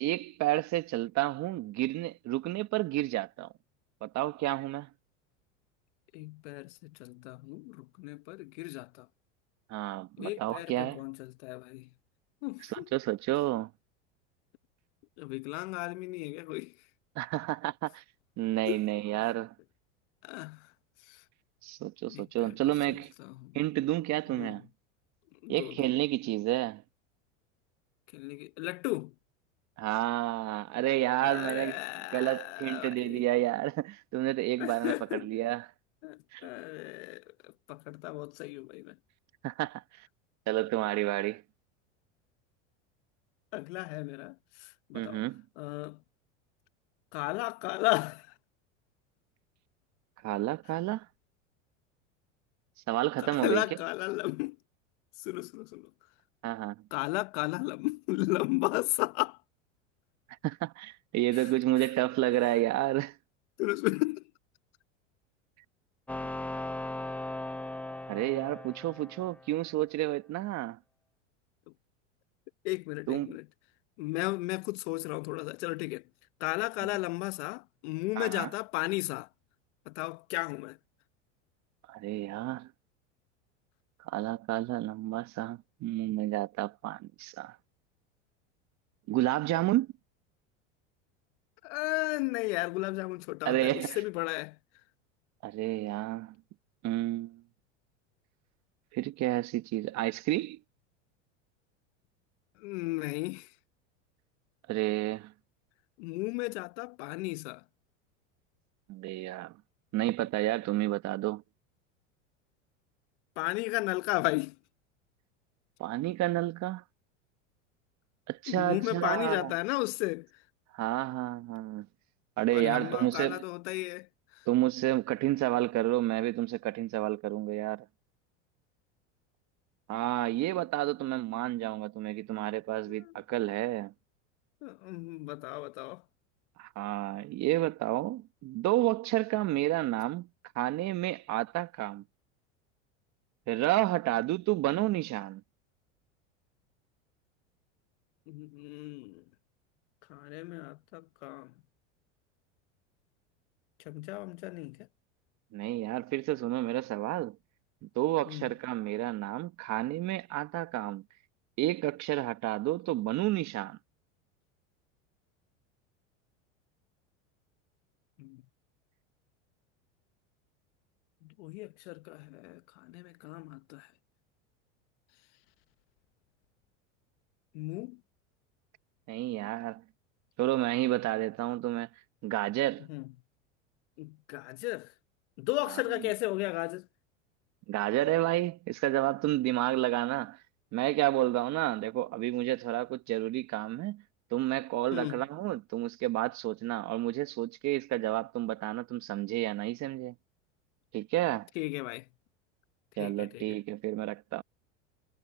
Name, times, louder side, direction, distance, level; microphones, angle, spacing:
voice 1, 0.0-3.5 4.0-4.9 9.7-11.0 12.7-13.7 17.2-18.0 18.4-19.5 21.6-23.1 23.5-24.6 25.5-26.8 29.8-31.8 32.1-34.9 35.2-35.7 36.3-36.5 39.4-39.8 40.5-41.4 44.9-45.4 50.2-51.1 52.9-53.6 56.4-56.8 60.4-63.1 68.1-70.8 73.1-73.3 78.2-78.5 81.9-82.7 84.0-87.6 89.1-89.9 93.5-94.0 95.4-96.3 96.8-97.4 98.9-100.6 104.7-105.3 108.9-109.5 109.9-111.4 115.8-116.8 118.3-119.5 120.7-121.9 122.4-123.4 124.5-127.9 129.9-133.9 136.6-140.3 140.6-142.0 143.5-145.4 155.5-157.4 157.8-161.0 161.6-163.8 179.1-179.8 180.4-181.9 182.2-182.9 187.7-190.4 190.7-194.0 194.3-200.1 200.9-201.5 203.0-204.4, right 16 dB, 45° right, 1.8 m, -30 dB
voice 2, 6.1-9.1 10.2-11.9 12.4-12.9 15.2-16.9 18.7-18.8 20.2-20.7 21.0-21.2 22.1-22.5 23.2-23.5 24.4-24.5 25.4-25.9 28.1-29.1 31.2-33.2 34.6-35.3 36.0-39.0 43.5-45.2 45.6-46.0 47.1-48.3 53.2-54.6 55.1-55.9 56.9-59.4 61.3-61.5 63.6-64.2 72.6-73.4 74.0-76.0 76.4-79.3 79.9-80.8 91.6-94.6 102.6-103.6 106.0-107.6 113.4-114.6 118.5-120.4 122.5-124.5 132.9-133.1 134.6-136.0 148.3-149.2 150.1-151.5 153.8-154.9 158.3-158.5 168.2-168.4 171.2-173.9 177.5-178.0 182.9-183.1 184.0-184.9 185.4-186.9 194.9-195.2 201.5-202.1 203.0-203.6, left 23 dB, 65° left, 1.1 m, -35 dB
sound 1, 66.1-69.8, left 1 dB, 5° left, 0.8 m, -38 dB
hypercardioid pair, 100°, 38 cm